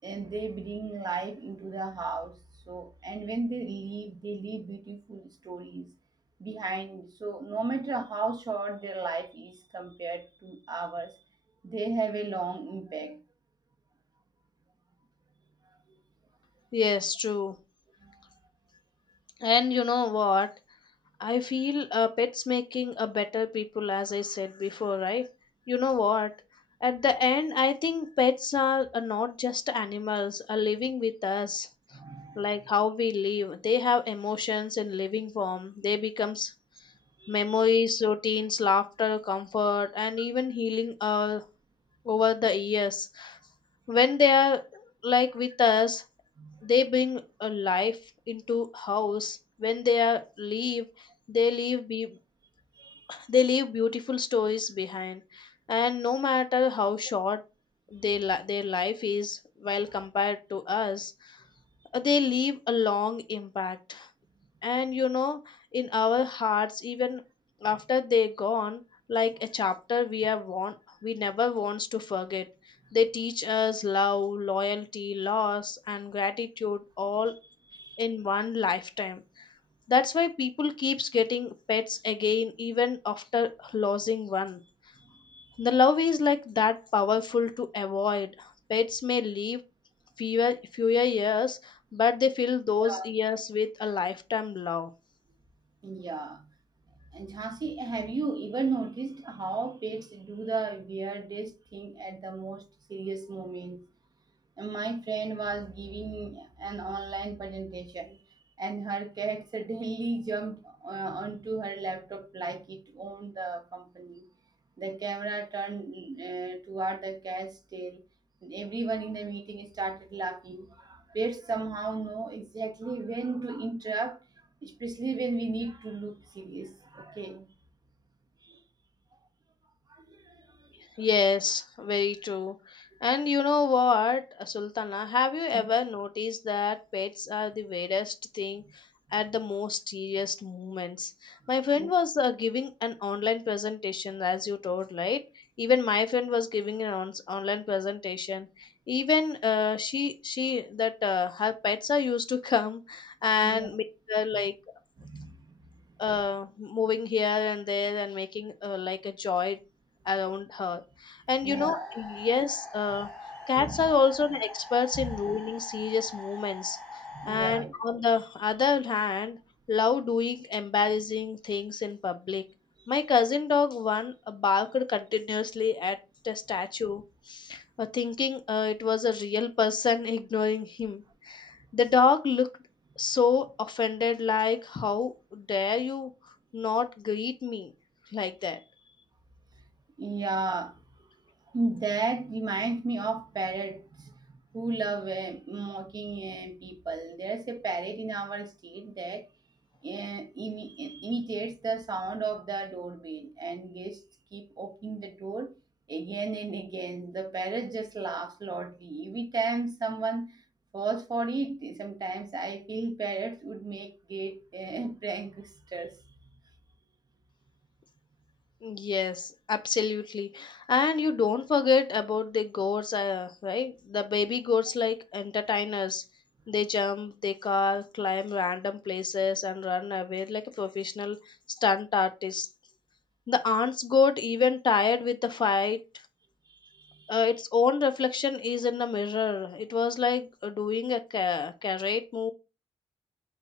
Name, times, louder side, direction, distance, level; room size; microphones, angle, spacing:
voice 1, 0.0-2.4 2.7-5.9 6.4-11.2 11.6-13.2 15.9-16.0 18.0-18.2 31.9-32.5 37.2-37.7 46.4-46.6 51.5-51.6 52.8-53.2 77.7-78.0 85.0-85.7 92.8-93.1 95.8-96.4 97.1-103.8 104.6-108.2 108.6-114.2 114.8-118.0 118.4-124.2 124.6-127.5 128.4-128.6 129.9-131.1 141.7-141.9 153.4-153.7 155.0-155.4 161.4-161.9 162.9-163.0 163.3-163.9 164.9-165.2 167.1-167.7 190.0-190.8 191.5-199.3 199.8-204.0 204.3-205.5 205.9-210.4 210.7-216.0 236.5-237.2, right 3 dB, 35° right, 0.6 m, -35 dB
voice 2, 16.7-17.5 19.4-20.5 21.2-25.3 25.7-26.3 26.8-31.7 32.4-36.5 37.3-41.4 42.1-43.4 43.9-46.0 46.6-48.0 48.3-52.2 53.1-57.4 57.9-61.4 61.9-64.1 64.6-67.2 67.6-68.8 69.1-70.7 71.0-72.5 72.9-77.3 78.0-79.5 79.9-84.6 85.6-89.6 90.2-94.9 131.0-138.8 139.1-154.5 156.0-159.6 160.1-163.1 163.5-169.4 169.7-172.4 172.9-176.0 176.2-182.5 183.0-186.1 186.5-187.7 188.1-188.6 218.6-226.0 226.5-231.3 231.6-232.5 233.3-235.8 237.1-242.3, left 6 dB, 45° left, 0.4 m, -27 dB
sound 1, 161.5-167.4, left 3 dB, 5° left, 0.7 m, -43 dB
4.1 x 2.3 x 4.0 m
wide cardioid pair, 140°, 11 cm